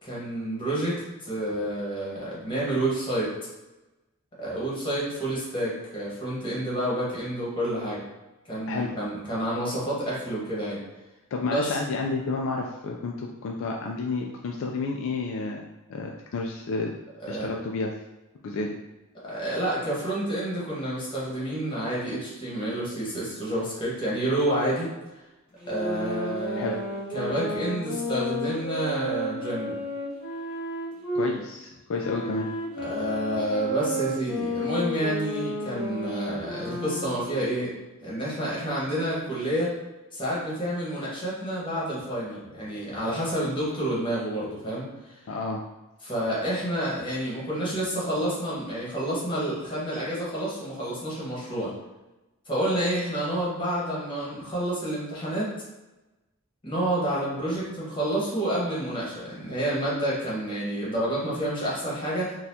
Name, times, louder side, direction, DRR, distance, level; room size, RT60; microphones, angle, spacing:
voice 1, 0.0-3.3 4.4-8.0 8.5-10.8 11.5-11.8 17.2-17.5 19.2-24.9 25.7-26.8 27.1-29.8 32.8-37.7 38.0-39.7 40.1-45.2 46.0-51.7 52.5-55.5 56.6-62.3, right 1 dB, 25° left, -7 dB, 1.3 m, -29 dB
voice 2, 11.3-16.9 17.3-17.9 18.4-18.8 26.6-26.8 31.1-32.5 45.3-45.6, left 3 dB, 65° left, 0 dB, 0.3 m, -30 dB
sound 1, 25.6-31.3 32.0-37.3, equal, 5° right, 1.1 m, -32 dB
4.1 x 2.3 x 2.7 m, 1.0 s
head